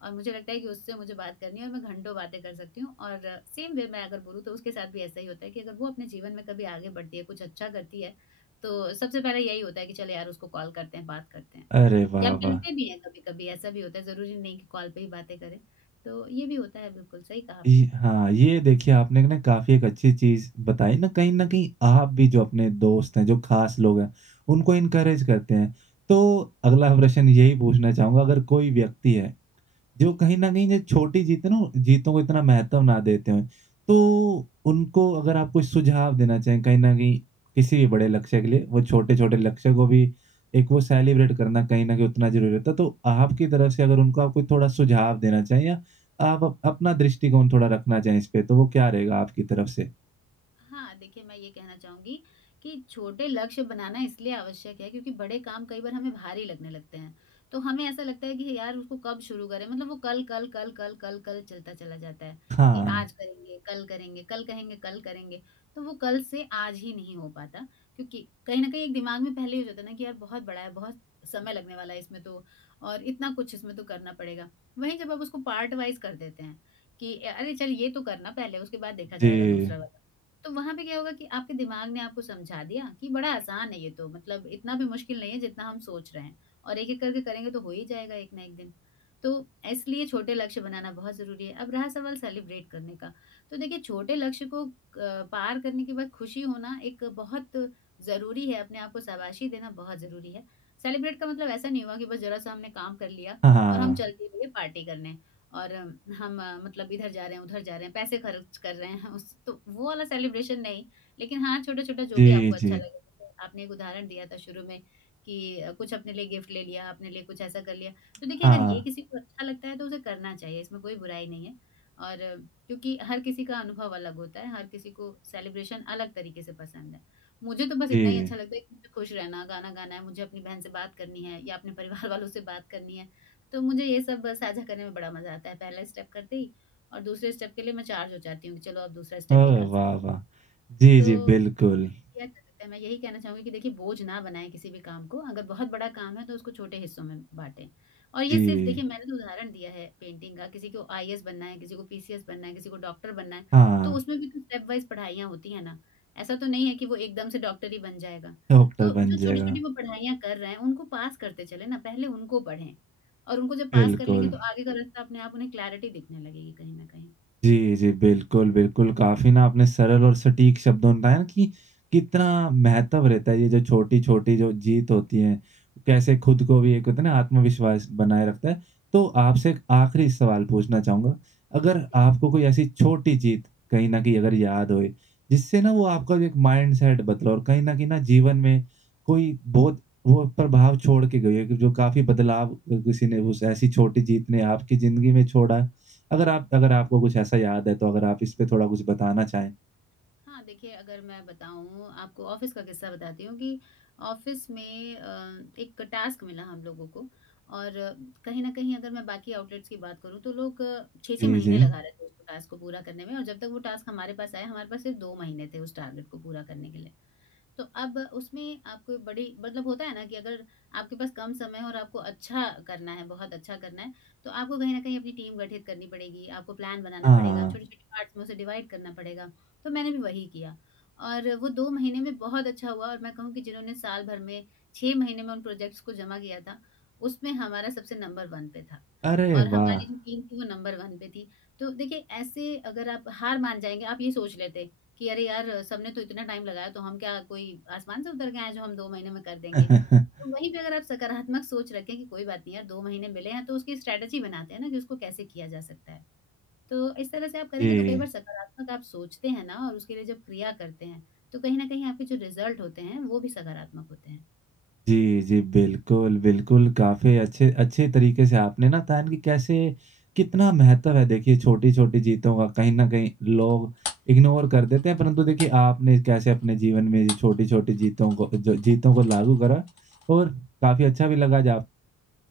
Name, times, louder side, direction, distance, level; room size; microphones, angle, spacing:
voice 1, 0.0-8.1 8.6-11.6 12.2-15.6 16.0-17.9 50.6-52.2 52.6-57.1 57.5-62.4 62.9-65.4 65.8-67.6 68.1-70.9 71.3-74.5 74.8-76.5 77.0-79.9 80.4-86.3 86.6-88.7 89.2-97.7 98.0-100.4 100.8-103.4 103.7-105.2 105.5-110.8 111.2-114.8 115.3-117.9 118.2-118.8 119.1-121.5 122.0-127.0 127.4-128.6 128.9-136.5 136.9-139.7 141.0-141.4 142.2-142.3 142.6-147.7 148.1-153.4 153.8-155.8 156.2-158.3 158.8-162.7 163.3-167.1 181.9-182.0 200.3-207.1 207.5-216.9 217.6-220.4 220.7-223.9 224.2-227.7 227.9-229.3 229.6-230.5 231.0-234.4 234.7-236.6 237.0-238.8 239.3-241.3 241.6-244.7 245.0-249.7 250.2-256.0 256.7-261.0 261.3-264.2, left 6 dB, 50° left, 0.7 m, -34 dB
voice 2, 11.7-12.6 17.6-24.1 24.5-25.7 26.1-29.3 30.0-33.5 33.9-37.2 37.6-40.1 40.5-45.8 46.2-49.9 62.5-63.0 79.2-79.7 103.4-104.0 112.2-112.8 118.4-118.8 127.9-128.3 139.3-140.2 140.8-141.9 148.3-148.8 153.5-154.0 158.5-159.6 163.7-164.3 167.4-171.5 171.9-175.4 175.9-178.6 178.9-181.2 181.5-183.4 183.7-184.9 185.3-188.6 189.1-189.8 190.0-195.7 196.1-199.5 211.2-211.7 227.0-227.6 239.0-239.8 249.5-250.0 257.6-258.0 264.9-269.7 270.2-273.7 274.1-279.6 280.1-281.6, right 5 dB, 20° right, 0.3 m, -20 dB
sound 1, 273.4-277.4 277.7-280.1, left 5 dB, 85° left, 1.0 m, -38 dB
2.3 x 2.1 x 2.7 m
supercardioid pair, 55°, 37 cm